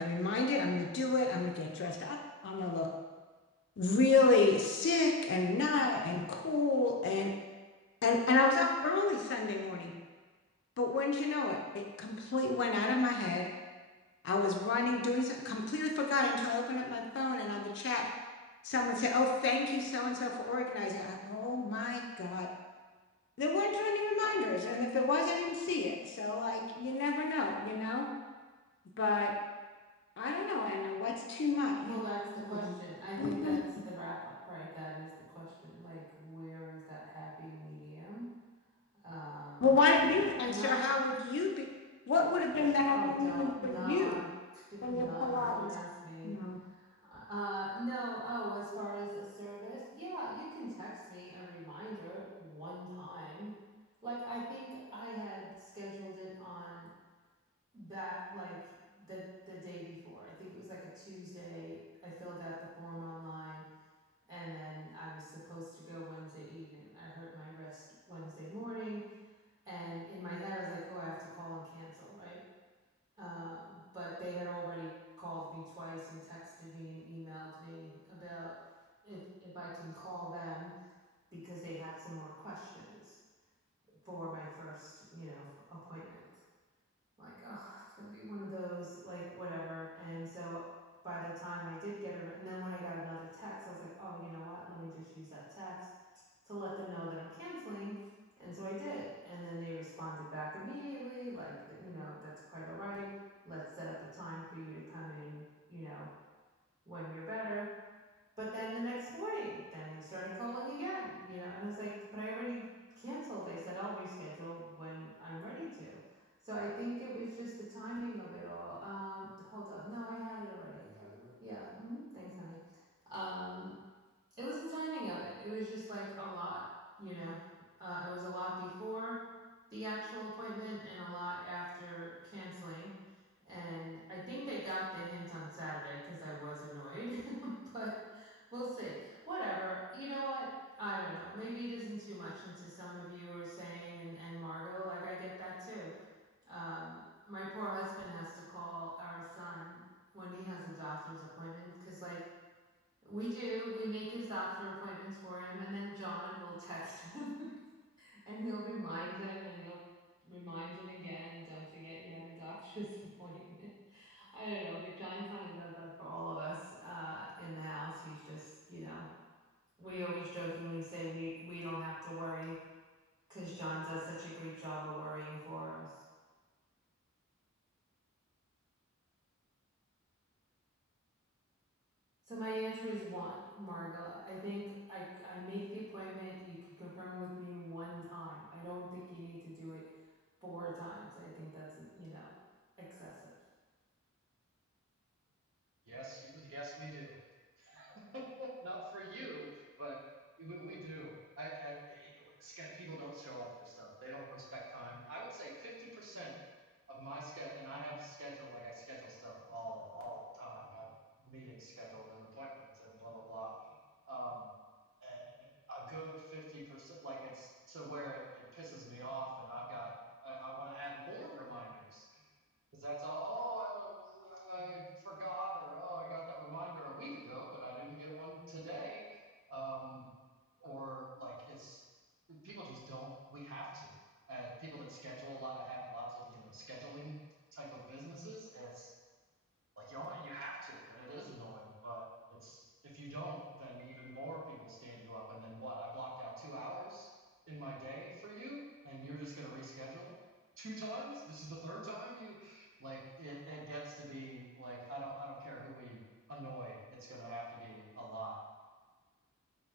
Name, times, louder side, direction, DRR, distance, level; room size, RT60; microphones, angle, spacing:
voice 1, 0.0-2.2 2.4-2.9 3.8-7.3 8.0-9.9 10.8-13.5 14.2-18.1 18.6-22.5 23.4-28.1 29.0-29.4 30.2-32.0 32.3-32.7 33.2-33.6 39.6-41.7 42.1-44.2 44.8-45.7 46.2-46.6, left 3 dB, 60° left, 2 dB, 0.4 m, -31 dB
voice 2, 31.8-38.3 39.0-39.8 40.4-40.9 42.9-44.3 44.5-46.4 46.7-53.5 54.0-56.9 57.7-58.6 58.9-63.6 64.3-69.0 69.6-72.4 73.2-74.9 75.2-78.5 79.0-80.8 81.3-83.2 84.0-86.2 87.2-90.6 91.0-95.8 96.4-98.0 98.4-103.1 103.4-105.4 105.7-106.1 106.8-107.7 108.4-112.7 113.0-116.0 116.4-122.6 123.1-123.8 124.4-126.6 127.0-127.4 127.8-129.2 129.7-132.9 133.4-140.5 140.8-145.9 146.4-149.8 150.1-152.2 153.0-157.5 158.0-159.8 160.2-169.0 169.8-172.6 173.3-175.9 182.3-189.9 190.4-192.4 192.8-193.1, right 1 dB, 20° right, -10 dB, 1.5 m, -43 dB
voice 3, 195.9-197.2 197.6-200.0 200.4-206.3 206.9-210.9 211.3-213.5 214.1-214.5 215.0-222.2 222.7-229.0 229.5-230.1 230.6-231.8 232.3-234.0 234.3-237.1 237.5-238.9 239.8-242.0 242.3-247.1 247.5-250.1 250.6-256.0 256.3-258.4, right 1 dB, 80° right, -4 dB, 0.9 m, -46 dB
4.1 x 2.5 x 3.4 m, 1.3 s
head